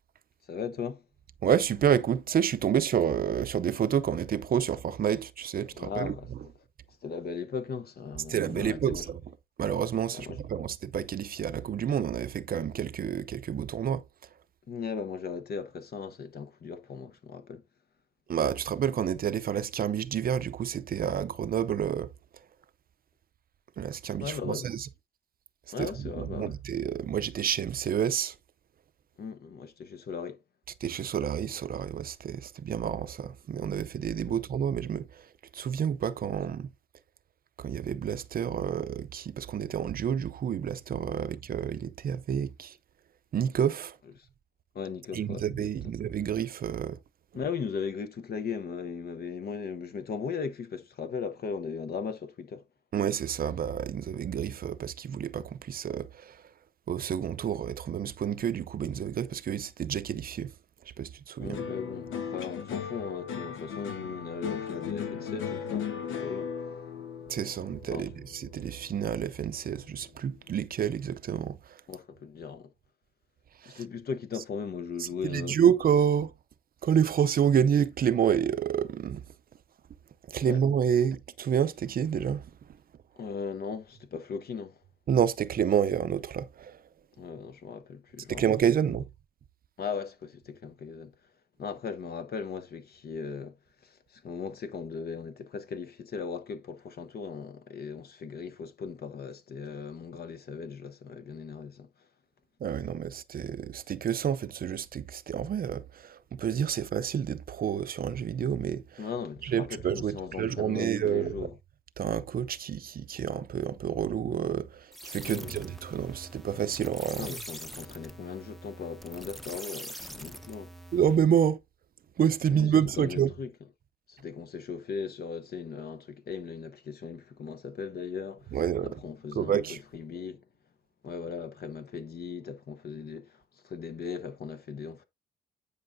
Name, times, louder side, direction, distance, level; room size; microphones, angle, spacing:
voice 1, 0.5-1.0 5.7-6.3 7.0-9.1 10.1-10.4 14.7-17.6 24.2-24.7 25.7-26.6 29.2-30.4 34.3-34.4 41.2-41.3 44.7-45.7 47.3-52.6 61.4-65.9 66.2-66.5 67.9-68.1 71.9-72.7 73.6-75.6 80.4-80.6 83.2-84.8 87.2-88.4 89.8-91.1 91.6-93.6 93.8-101.9 109.0-111.5 115.2-115.5 117.2-120.7 122.5-122.7 123.0-123.5 124.1-128.6 128.8-130.4 131.0-135.0, left 6 dB, 50° left, 1.0 m, -38 dB
voice 2, 1.4-6.4 8.3-9.2 9.6-14.1 18.3-22.1 23.8-24.9 25.8-28.4 30.8-36.7 37.6-42.8 43.3-44.0 45.1-47.0 52.9-56.4 56.9-60.5 60.8-61.6 67.3-71.8 73.6-73.8 75.0-76.3 76.8-79.2 80.3-82.5 85.1-86.8 88.3-89.1 102.6-109.1 109.4-111.5 112.0-117.3 120.9-121.6 122.2-123.3 128.5-129.0 129.3-129.8, right 8 dB, 50° right, 0.6 m, -29 dB
sound 1, 61.5-70.0 70.3-71.0, left 7 dB, 80° left, 1.2 m, -37 dB
sound 2, 114.9-121.3, right 1 dB, ahead, 0.7 m, -44 dB
9.6 x 5.3 x 2.6 m
cardioid pair, 90°, 20 cm